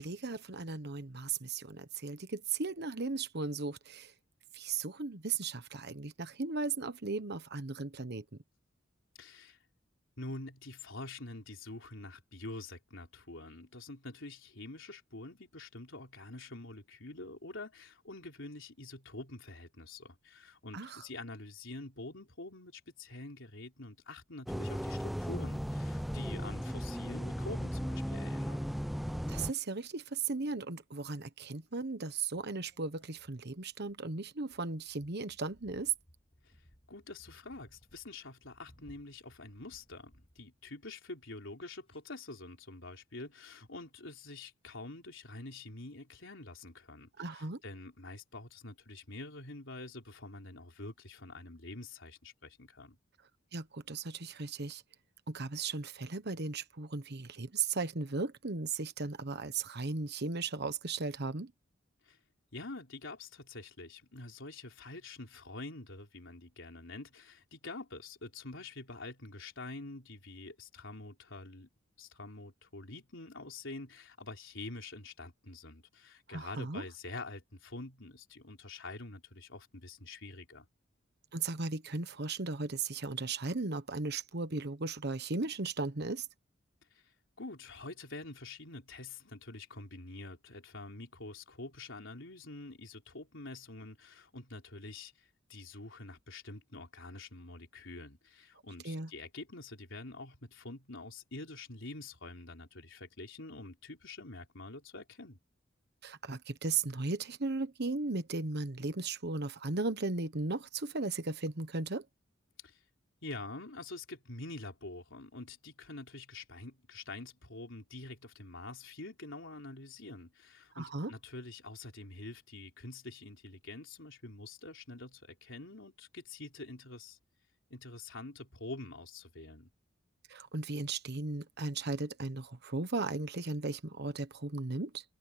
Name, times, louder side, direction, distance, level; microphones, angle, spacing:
voice 1, 0.0-4.1 4.5-8.2 20.7-21.0 29.3-35.9 47.2-47.6 53.5-54.8 55.3-61.5 76.3-76.8 81.3-86.3 98.8-99.1 106.0-112.0 120.7-121.1 130.3-135.0, right 3 dB, 55° right, 1.2 m, -36 dB
voice 2, 9.2-9.6 10.2-28.7 36.4-36.5 36.9-53.0 62.0-62.2 62.5-71.7 72.0-80.6 86.9-87.1 87.4-105.4 112.6-112.8 113.2-127.2 127.7-129.7, left 2 dB, 65° left, 4.5 m, -46 dB
sound 1, 24.5-29.5, equal, ahead, 1.0 m, -36 dB
sound 2, 29.8-30.2 31.5-31.8 32.1-40.9 41.9-42.0, equal, 30° left, 7.0 m, -65 dB
head